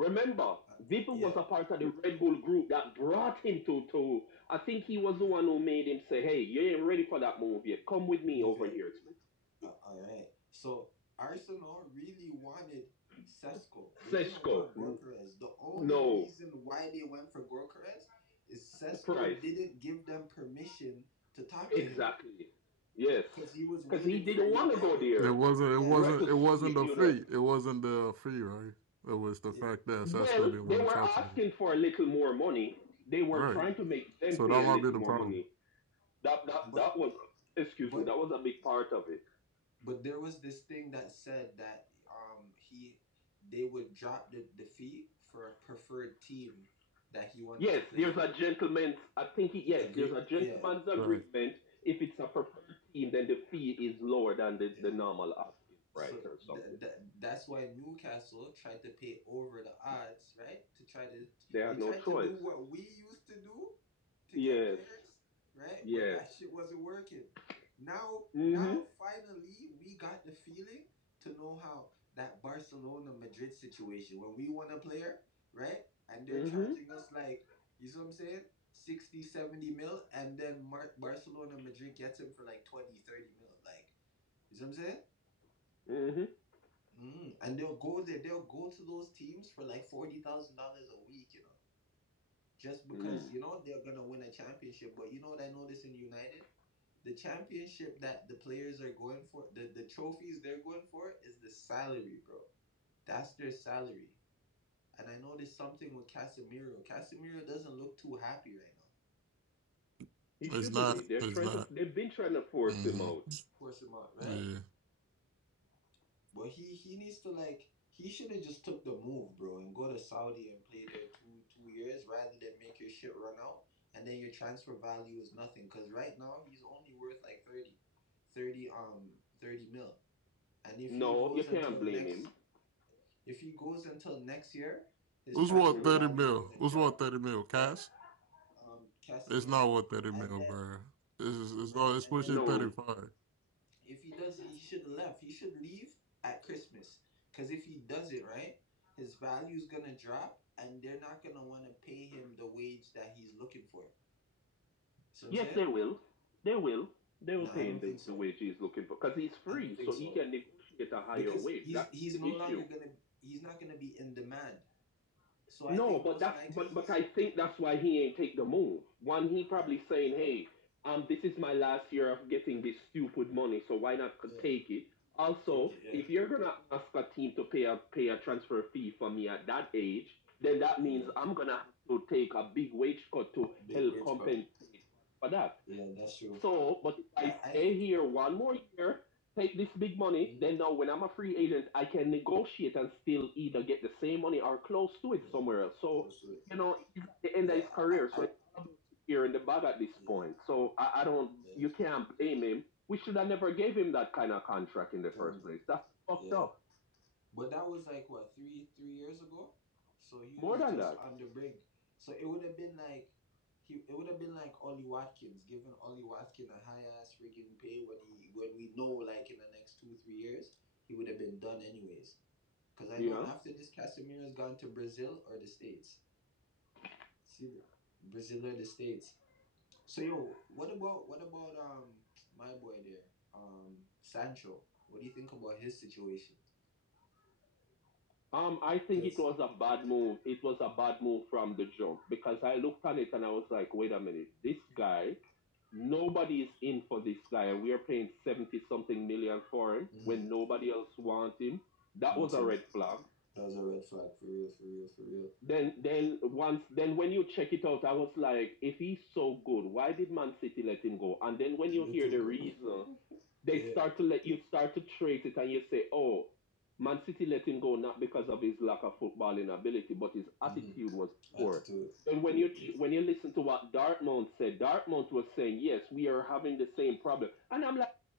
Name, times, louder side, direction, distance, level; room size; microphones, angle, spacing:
voice 1, 0.0-8.9 14.0-15.0 15.8-16.3 19.1-19.4 21.7-22.5 23.0-23.4 23.9-25.4 25.9-27.1 30.0-35.4 36.2-37.1 37.6-39.2 47.6-55.5 55.9-56.6 61.5-62.3 64.4-64.8 65.8-66.2 67.5-67.6 68.3-68.8 76.3-77.0 85.9-86.3 92.9-93.3 110.4-113.2 120.9-121.0 130.9-132.3 135.7-136.0 142.3-142.7 144.1-144.2 152.1-152.2 155.3-156.0 156.4-156.9 157.2-161.9 162.2-162.6 165.7-170.5 170.8-174.8 175.1-180.2 180.4-184.4 185.2-185.5 186.4-189.0 189.4-196.1 196.5-198.3 198.6-198.7 199.1-202.6 202.9-205.8 206.1-206.5 210.4-211.0 223.0-223.3 226.8-227.1 238.3-245.2 245.7-251.6 251.9-253.0 255.4-262.9 263.4-266.3 266.8-271.1 271.4-271.6 272.1-277.9, left 5 dB, 50° left, 0.4 m, -34 dB
voice 2, 8.3-8.7 9.6-10.3 10.5-10.8 11.2-12.8 13.3-18.1 18.5-21.0 21.3-22.1 23.4-25.1 25.7-26.2 26.6-27.2 29.5-29.6 33.4-33.7 36.6-36.9 37.8-38.1 39.8-41.8 42.1-42.9 43.4-45.0 45.3-46.6 47.1-48.3 49.7-50.6 54.7-54.9 55.9-61.3 61.7-63.7 64.3-65.0 65.5-67.2 67.8-70.9 71.2-71.8 72.1-75.1 75.5-75.8 76.1-77.4 77.8-78.4 78.7-83.8 84.5-85.0 86.9-91.5 92.6-96.4 97.0-102.4 103.1-104.1 104.9-108.9 113.6-114.4 116.3-117.6 117.9-123.6 123.9-127.7 128.3-129.9 130.6-132.3 133.3-134.8 135.3-136.9 137.5-137.7 138.6-139.7 140.1-140.5 141.7-142.6 143.8-145.9 146.2-147.0 147.3-148.5 149.0-150.3 150.6-153.9 155.1-155.6 157.4-158.2 159.5-160.1 161.1-163.0 163.2-164.6 165.5-166.9 169.5-169.7 174.3-174.5 175.5-176.0 180.8-181.1 183.4-184.3 185.7-186.4 187.2-187.8 190.2-190.5 195.2-195.3 196.0-196.4 197.4-198.2 200.0-200.2 201.4-201.6 205.1-205.4 206.2-206.4 207.3-209.5 210.0-211.6 212.0-213.0 213.7-220.5 220.9-222.1 222.8-226.0 227.3-227.6 228.0-229.1 229.9-232.0 232.3-233.1 233.3-234.6 234.9-236.3 238.9-239.2 249.9-250.2 252.1-252.5 253.4-255.3 261.7-262.5 262.8-263.0 263.5-263.8 270.4-270.7 271.3-271.9 272.6-272.7, left 1 dB, 75° left, 2.4 m, -45 dB
voice 3, 25.2-28.7 29.0-31.1 33.3-33.6 34.4-35.3 51.0-51.2 110.5-111.6 112.7-113.4 114.2-114.6 135.3-137.8 139.3-140.8 141.2-143.1, right 7 dB, 70° right, 0.3 m, -32 dB
7.8 x 3.5 x 3.7 m
head